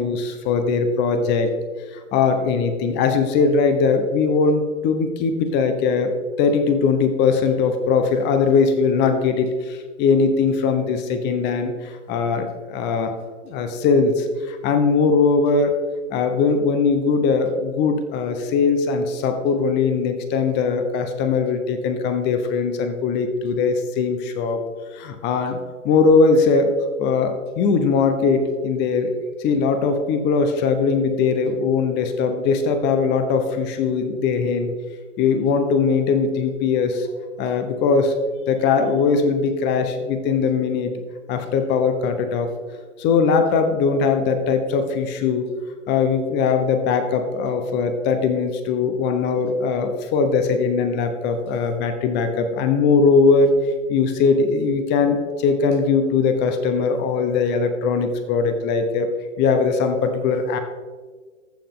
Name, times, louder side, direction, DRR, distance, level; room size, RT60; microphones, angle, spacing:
voice 1, 0.0-1.5 1.9-6.1 6.4-13.1 13.4-15.7 16.1-24.6 24.9-25.6 25.8-26.7 27.0-29.1 29.4-34.7 35.2-37.1 37.4-38.1 38.5-40.9 41.3-42.5 43.0-45.5 45.9-53.5 53.9-59.1 59.4-60.6, left 5 dB, 25° left, 8 dB, 0.9 m, -20 dB
14.0 x 5.6 x 3.7 m, 1.5 s
hypercardioid pair, 130°, 40 cm